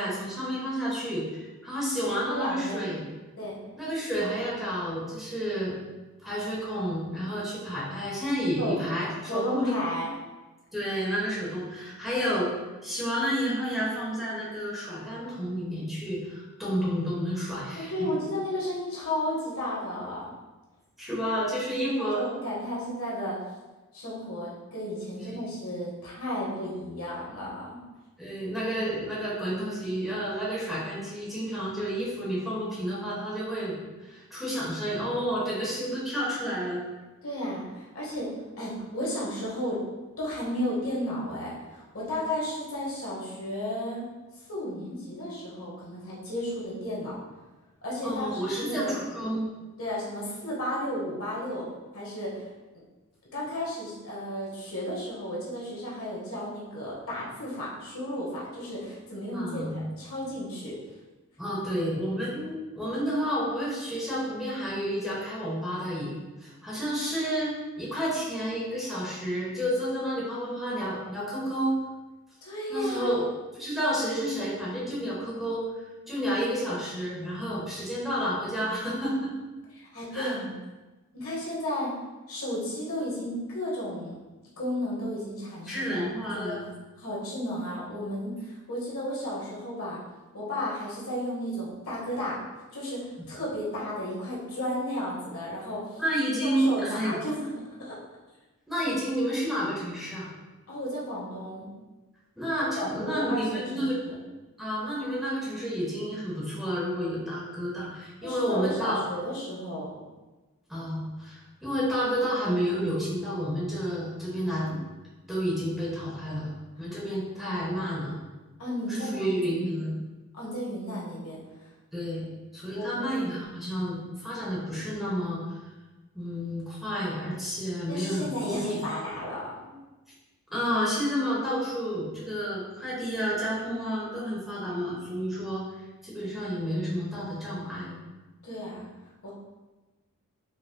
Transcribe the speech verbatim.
从上面放下去，然后洗完了把水对。那个水还要找就是排水孔，然后去排哎，现在已已手排手动排。对，那个手动，还有洗完了以后要放在那个甩干桶里面去咚咚咚的甩。哦，对，我记得那个声音超级大的。是吧？就是衣服就很感叹现在的生活跟以前真的对是太不一样了。呃，那个那个滚筒洗呃，那个甩干机经常就衣服你放不平的话，它就会出响声，哦，整个心都跳出来了。对呀，而且，哎，我小时候都还没有电脑哎，我大概是在小学四五年级的时候，可能才接触的电脑，而且当哦，我时是在初中。对啊，什么四八六、五八六，还是刚开始呃学的时候，我记得学校还有教那个打字法、输入法，就是怎么用键盘嗯。敲进去。啊，对，我们我们的话，我们学校旁边还有一家开网吧的，也好像是一块钱一个小时，就坐在那里啪啪啪聊聊 Q Q。那时对呀，候不知道谁是谁，反正就聊 Q Q，就聊一个小时，然后时间到了回家。哎，对，你看现在手机都已经各种功能都已经产生了，智能我觉得化了。好智能啊。我们我记得我小时候吧，我爸还是在用那种大哥大，就是特别大的一块砖那样子的，然后那已用经，手拿着。哎，那已经你们是哪个城市啊？哦，我在广东，那这广东那你们二线那个城市。啊，那你们那个城市已经很不错了，如果有大哥大，因为我那是我们到小学的时候。啊，因为大哥大还没有流行到我们这这边来，都已经被淘汰了。我们这边太慢了，啊，你们在哪？是属于云南，哦，你在云南那边。对，所以它我卖的好像发展的不是那么嗯快，而且没有但是现在也很发达了。啊，现在嘛，到处这个快递啊、交通啊都很发达嘛，所以说基本上也没有什么大的障碍。对啊，我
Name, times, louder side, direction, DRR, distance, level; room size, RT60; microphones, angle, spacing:
voice 1, 0.0-3.0 3.8-5.8 6.2-9.8 10.7-12.5 12.8-18.1 21.0-22.2 25.1-25.4 28.2-33.7 34.1-36.8 48.0-49.5 59.3-59.8 61.4-66.1 66.4-71.8 72.7-73.2 73.6-75.7 76.1-79.3 80.1-80.3 85.7-86.7 96.0-97.2 98.7-100.3 102.4-104.0 104.6-109.0 110.7-114.8 115.3-116.5 116.8-118.1 118.8-119.9 121.9-122.3 122.5-125.4 126.1-128.8 130.5-135.6 136.0-138.0, equal, ahead, -8 dB, 1.1 m, -30 dB
voice 2, 2.0-2.9 3.4-3.6 8.6-8.7 9.2-10.1 17.9-20.2 21.9-23.4 23.9-27.8 37.2-39.8 40.2-44.1 44.5-47.1 47.8-49.0 49.8-51.7 51.9-52.4 53.3-60.8 72.4-73.2 76.1-76.4 79.7-80.5 81.1-81.9 82.3-84.2 84.6-86.0 86.3-86.6 87.0-90.0 90.3-92.4 92.7-96.0 96.4-97.5 97.8-98.0 100.7-101.7 102.7-104.2 108.2-110.0 117.0-117.6 118.6-119.3 120.3-121.4 122.7-123.1 127.9-129.8 138.4-138.9 139.2-139.3, left 1 dB, 80° left, -6 dB, 1.3 m, -33 dB
5.0 x 3.2 x 2.2 m, 1.2 s
head